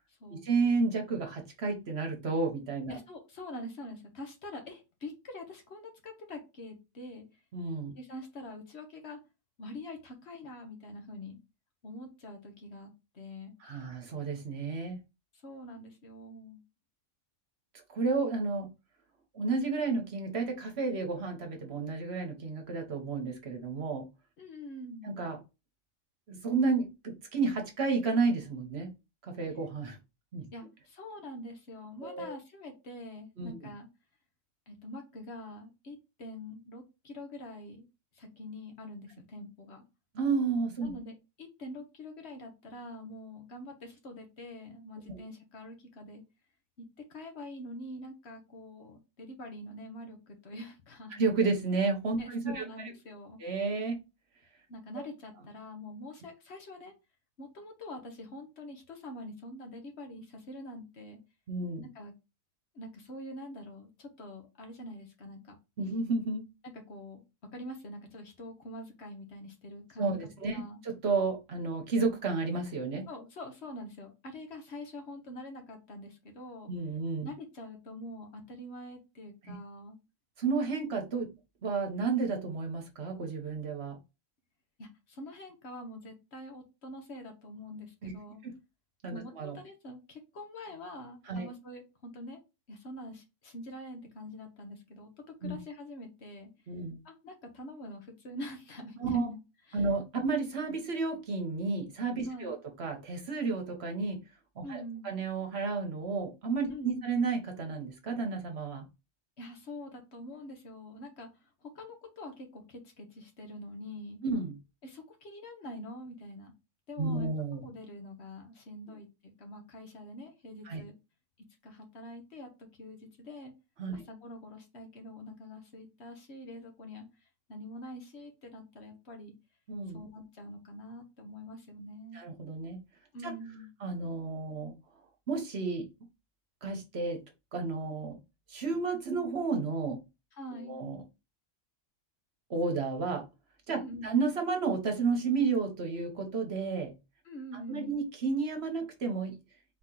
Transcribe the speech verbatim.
にせそう。んえん弱がはちかいってなると、みたいえ、な。そう、そうなんですそうなんですよ。足したら、え、びっくり、私こんな使ってたっけってうん。計算したら、内訳が割合高いなみたいな風に思っちゃう時があって。はあ、そうですね。そうなんですよ。つこれをあの、同じぐらいの金額だいたいカフェでご飯食べても同じぐらいの金額だと思うんですけれども、うんうんうん。なんか、そんなに、く月にはちかい行かないですもんね、カフェご飯に。いや、そうなんですよ。まだせめて、うん。なんか、えっと、マックがいってんろっキロぐらい先にあるんですよ、店舗が。ああ、そう。なので、いってんろっキロぐらいだったら、もう頑張って外出て、ま、自うん。転車か歩きかで行って買えばいいのに、なんかこう、デリバリーのね、魔力というか。魔力ですね。ほんね、とにそれはそうなんですよ。ね。なんか慣れちゃったら、もう申しわ最初はね、もともとは私ほんとに人様にそんなデリバリーさせるなんて、うん。なんかなんかそういうなんだろう、ちょっとあれじゃないですか、なんかなんかこう、分かります？なんかちょっと人を小間遣いみたいにしてる感そうですね。覚がちょっとあの、貴族感ありますよね。そう、そうそうなんですよ。あれが最初はほんと慣れなかったんですけど、うんうん。慣れちゃうともう当たり前っていうえ、か。その変化どはなんでだと思いますか？ご自分では。いや、その変化はもう絶対夫のせいだと思うんですけど、旦もう那様の。元々ね、その結婚前ははい。あんまそういうほんとね、いやそんなのし信じられんって感じだったんですけど、夫と暮らうん。し始めて、うん。あ、なんか頼むの普通なんだみたいあな。あ、あの、あんまりサービス料金にサービスはい。料とか手数料とかにおはうんうん。お金を払うのをあんまり気にさうんうん。れない方なんですか？旦那様は。いや、そうだと思うんですよ。なんか他のことは結構ケチケチしてるのに、うん。「え、そこ気になんないの？」みたいな。でもやっぱもう。外出るのがしんどいっていうか、ま、会社でね、平はい。日いつか働いてやっと休日で、はい。朝ゴロゴロしたいけどお腹が空いたし、冷蔵庫には何もないしってなったらやっぱりうん。そうなっちゃうのかなって思いますよね。なるほどね。じゃ、うん。あの、もしかして、とあの、週末の方の、そはい。のオーダーは、じゃ、うんうん。旦那様のお楽しみ料ということで、うんうんあんまりうん。に気に病まなくてもい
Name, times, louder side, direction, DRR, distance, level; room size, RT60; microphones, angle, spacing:
voice 1, 0.3-3.0 7.5-7.9 13.6-15.0 17.9-18.7 19.3-24.0 25.0-25.4 26.3-28.9 29.4-30.0 30.3-30.5 32.0-32.3 33.4-33.7 40.1-40.9 45.1-45.2 51.1-52.6 53.4-54.0 55.0-55.1 61.5-61.9 65.8-66.4 70.0-73.1 76.7-77.3 80.4-81.3 81.6-84.0 88.0-88.1 88.4-88.5 89.0-89.6 91.3-91.5 95.4-95.6 96.7-97.0 99.0-99.3 99.7-104.2 104.6-108.9 114.2-114.5 117.0-117.6 118.9-119.0 120.7-120.8 123.8-124.0 129.7-130.0 132.1-132.8 133.2-133.3 133.8-134.7 135.3-135.9 136.6-137.2 137.5-138.2 138.5-140.0 140.5-141.0 142.5-143.2 143.7-146.9 147.7-149.3, right 4 dB, 55° right, 3 dB, 1.2 m, -31 dB
voice 2, 2.9-7.2 7.9-9.2 9.6-11.4 11.8-13.9 15.3-16.6 24.4-25.1 30.5-33.9 34.7-37.8 38.1-39.8 40.8-46.2 46.8-51.2 52.2-53.4 54.7-56.9 57.4-61.2 61.9-62.1 62.7-65.6 66.7-67.2 67.5-70.1 70.5-70.8 73.1-76.7 77.2-80.0 84.8-88.4 89.1-92.4 92.7-96.5 97.0-99.4 99.7-99.8 100.2-100.4 102.2-102.6 104.6-105.1 106.7-107.1 109.4-114.2 114.8-116.5 116.9-117.3 117.6-120.9 121.6-122.5 122.8-123.5 123.9-129.3 129.9-132.2 133.1-133.7 140.3-140.8 143.7-144.2 147.2-147.9, left 1 dB, 60° left, 4 dB, 1.2 m, -45 dB
4.1 x 2.9 x 3.7 m, 0.27 s
omnidirectional pair, 1.3 m